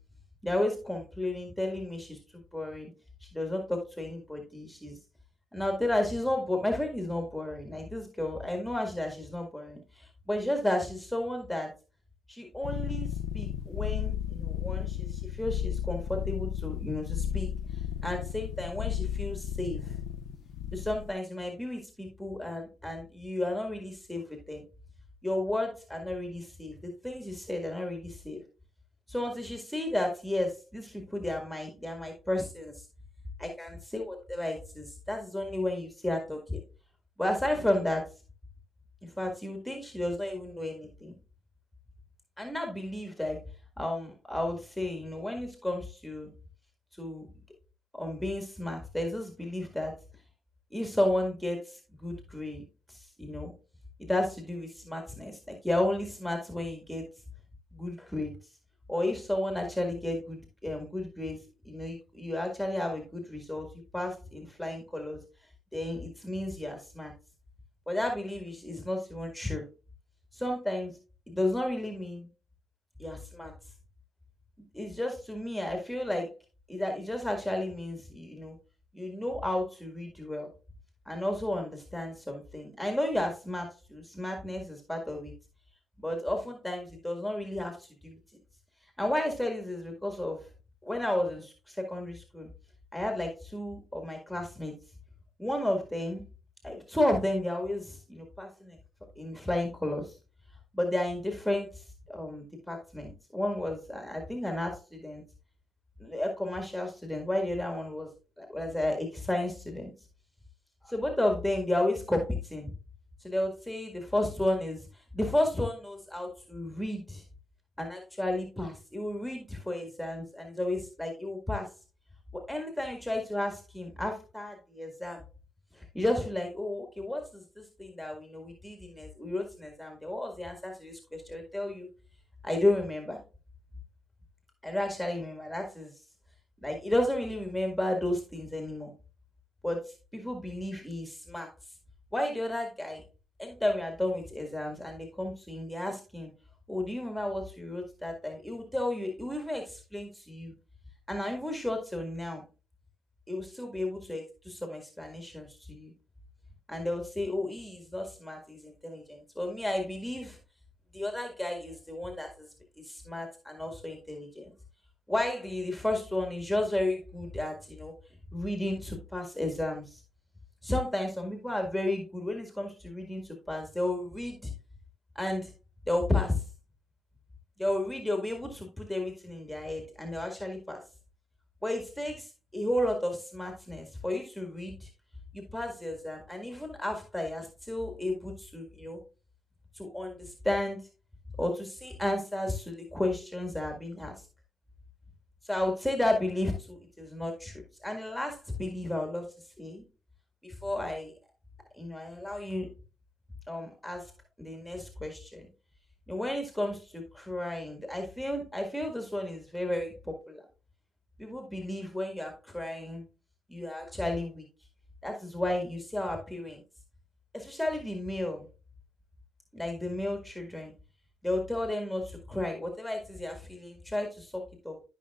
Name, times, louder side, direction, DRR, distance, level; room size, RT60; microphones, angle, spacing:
voice 1, 0.4-2.2 2.5-2.9 3.2-5.0 5.5-11.7 12.3-13.1 13.3-17.5 18.0-20.0 20.7-24.6 25.2-28.4 29.1-32.9 33.4-36.6 37.2-38.0 39.0-41.1 42.4-43.4 43.8-46.3 47.0-47.3 47.9-49.9 50.7-52.6 52.9-53.5 54.1-57.0 57.7-58.3 58.9-61.4 61.7-63.7 63.9-65.2 65.7-67.1 67.9-69.6 70.3-70.9 71.3-72.3 73.0-73.5 74.7-76.3 76.7-78.6 78.9-80.5 81.1-85.3 86.0-88.2 89.0-90.4 90.8-92.5 92.9-94.7 95.4-96.2 96.6-98.8 99.2-100.2 100.7-105.2 106.0-108.1 108.4-109.9 110.8-112.7 113.2-117.2 117.8-121.7 122.3-125.2 125.7-131.9 132.4-133.2 134.6-135.9 136.6-138.9 139.6-141.5 142.1-143.0 143.4-146.3 146.7-150.5 151.1-152.4 153.3-155.9 156.7-160.4 160.9-162.5 162.8-164.5 165.1-167.9 168.3-170.0 170.6-174.5 175.2-175.5 175.9-176.4 177.6-180.8 181.6-184.9 185.3-189.0 189.7-190.8 191.4-194.1 195.4-197.5 197.8-199.8 200.4-201.1 201.8-202.7 203.5-204.1 204.4-205.5 206.1-210.4 211.2-213.0 213.5-214.4 215.0-216.6 217.3-218.5 219.5-220.7 221.2-224.8, left 1 dB, 5° left, 3 dB, 1.8 m, -33 dB
Cat Purring, 12.6-21.1, left 10 dB, 90° left, 0.5 m, -34 dB
12.5 x 5.4 x 2.4 m, 0.33 s
cardioid pair, 60°, 0 cm